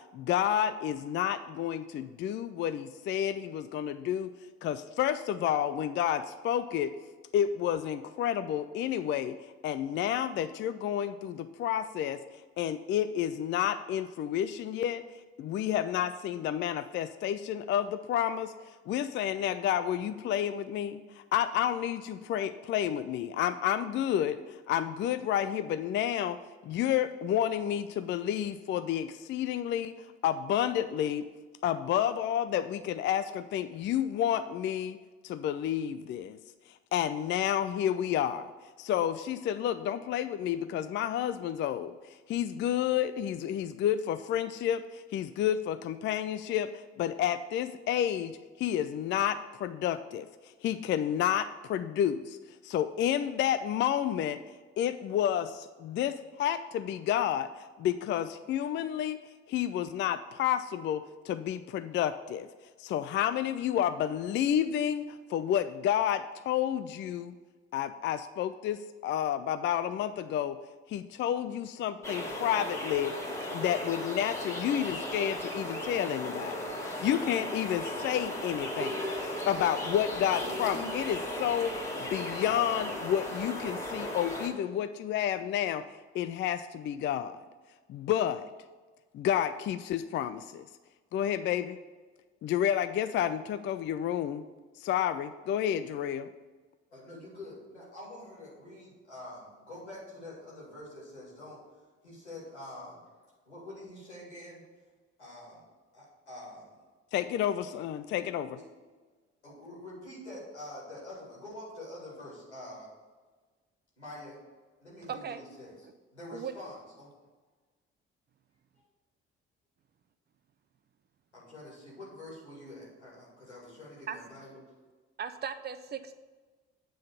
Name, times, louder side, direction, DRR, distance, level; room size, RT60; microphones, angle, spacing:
voice 1, 0.1-4.3 4.6-6.9 7.3-9.4 9.6-12.2 12.6-15.0 15.4-18.5 18.9-30.0 30.2-31.3 31.6-35.0 35.2-36.4 36.9-38.5 38.8-42.0 42.3-50.3 50.6-52.4 52.6-54.4 54.8-59.2 59.5-62.5 62.8-67.3 67.7-70.6 70.9-73.2 73.5-79.0 79.5-81.7 82.0-85.8 86.1-87.4 87.9-88.4 89.1-90.7 91.1-91.8 92.4-94.4 94.8-96.3 107.1-108.6, left 10 dB, 35° left, 12 dB, 0.4 m, -30 dB
sound 1, 72.0-84.5, left 1 dB, 10° left, 1.8 m, -36 dB
voice 2, 96.9-101.6 102.0-103.0 103.5-104.6 105.2-105.6 105.9-106.7 108.5-108.6 109.4-112.9 114.0-114.4 114.8-117.1 121.3-124.6, left 1 dB, 85° left, -6 dB, 2.5 m, -46 dB
voice 3, 115.1-115.4 116.3-116.5 124.1-124.2 125.2-126.2, right 7 dB, 30° right, 11 dB, 0.5 m, -37 dB
8.9 x 3.8 x 6.5 m, 1.3 s
figure-of-eight pair, 45°, 33 cm